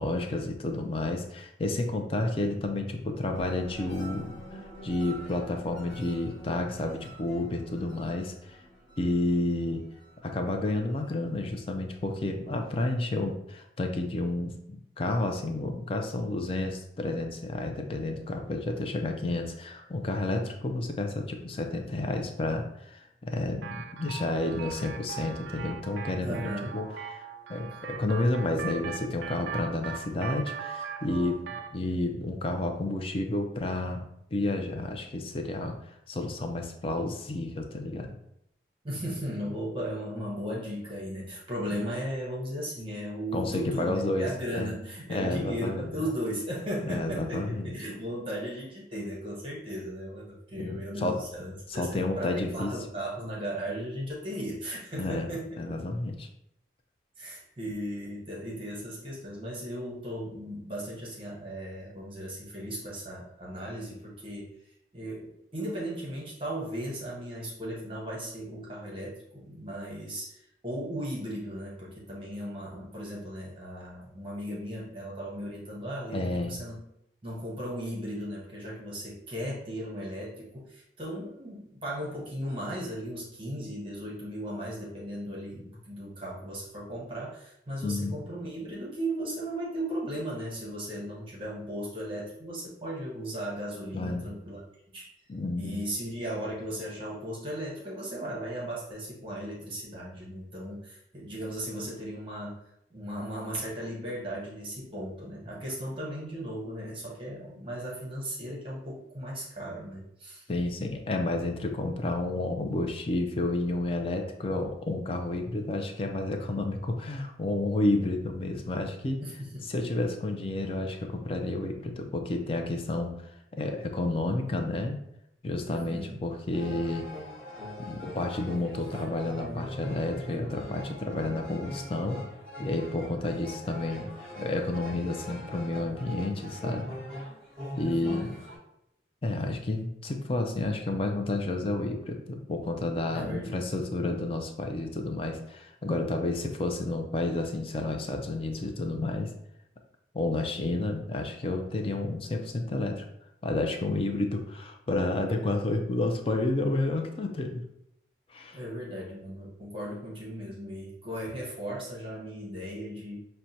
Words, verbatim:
tecnológicas e tudo mais. E sem contar que ele também, tipo, trabalha de, U- de plataforma de táxi, sabe? Tipo Uber e tudo mais. E acabar ganhando uma grana, justamente porque, ah, para encher o tanque de um carro, assim, o carro são duzentos trezentos reais, dependendo do carro, pode até chegar a quinhentos. Um carro elétrico você gasta, tipo, setenta reais para deixar ele no cem por cento, entendeu? Então, querendo ou não, Aham. tipo, é, economiza mais. Aí você tem um carro para andar na cidade e, e um carro a combustível para viajar. Acho que seria a solução mais plausível, tá ligado? Opa, é uma, uma boa dica aí, né? O problema é, vamos dizer assim, é o Conseguir futuro, pagar os né? É a dois. grana, É, é o é, dinheiro para os exatamente. dois. É, exatamente. Vontade a gente tem, né? Com certeza, né, mano? Porque, Sim. meu Deus do Só, céu, né? Se só pudesse tem um tá comprar bem quatro difícil. carros na garagem, a gente já teria. É, exatamente. E, te- e tem essas questões, mas eu tô bastante assim, a- é, vamos dizer assim, feliz com essa análise, porque eu, independentemente, talvez a minha escolha final vai ser o carro elétrico, mas ou o híbrido, né? Porque também é uma, por exemplo, né, a, uma amiga minha, ela estava me orientando, ah, Lê, por que É, você não não compra um híbrido, né? Porque já que você quer ter um elétrico, então paga um pouquinho mais ali, uns quinze dezoito mil a mais, dependendo ali do, do carro que você for comprar, mas você uhum, compra um híbrido que você não vai ter o problema, né? Se você não tiver um posto elétrico, você pode usar a gasolina vai, tranquilamente. E uhum, se a hora que você achar o posto elétrico, aí você vai lá e abastece com a eletricidade, né? Então, digamos assim, você teria uma, uma, uma, uma certa liberdade nesse ponto, né? A questão também, de novo, né? Só que é mais a financeira que é um pouco mais caro, né? sim, sim. É, mas entre comprar um combustível e um elétrico ou um carro híbrido, acho que é mais econômico um híbrido mesmo. Acho que se eu tivesse com dinheiro, eu acho que eu compraria o híbrido, porque tem a questão é, econômica, né? Justamente Uhum. porque parte do motor trabalha na parte elétrica e outra parte trabalha na combustão. E aí, por conta disso, também economiza assim para o meio ambiente, sabe? E é, acho que se for assim, acho que o mais vantajoso é o híbrido, por conta É da verdade. infraestrutura do nosso país e tudo mais. Agora, talvez se fosse num país assim, sei lá, Estados Unidos e tudo mais, ou na China, acho que eu teria um cem por cento elétrico. Mas acho que um híbrido para adequações do nosso país é o melhor que tá tendo. É verdade, mano. Eu concordo contigo mesmo. E co- reforça já a minha ideia de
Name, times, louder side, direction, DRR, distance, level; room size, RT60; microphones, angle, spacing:
voice 1, 0.0-8.6 9.0-9.8 10.2-34.0 34.3-35.8 36.1-38.1 41.7-41.8 43.3-44.7 45.1-45.9 46.8-47.7 50.6-51.2 51.7-52.7 54.9-55.3 55.6-56.3 76.1-76.6 87.8-88.2 93.9-94.3 95.3-95.8 110.5-119.2 119.6-125.0 125.4-127.0 127.8-132.2 132.6-134.1 134.4-137.0 137.8-138.3 139.2-149.3 150.1-153.0 153.4-157.6 158.3-158.6, left 2 dB, 30° left, 4 dB, 0.4 m, -31 dB
sound 1, 3.3-12.1 12.6-13.1, right 1 dB, 90° left, 1.1 m, -48 dB
sound 2, 23.6-31.8, right 7 dB, 85° right, 0.3 m, -40 dB
voice 2, 26.2-26.8 38.8-55.5 57.2-64.5 64.9-76.8 77.2-94.6 94.9-95.1 95.6-102.6 102.9-110.4 119.2-119.7 125.7-126.2 137.7-138.4 143.1-143.6 158.5-163.2, equal, 30° right, -4 dB, 0.8 m, -36 dB
sound 3, 126.5-138.6, left 1 dB, 5° left, 1.0 m, -41 dB
5.9 x 2.2 x 2.7 m, 0.79 s
head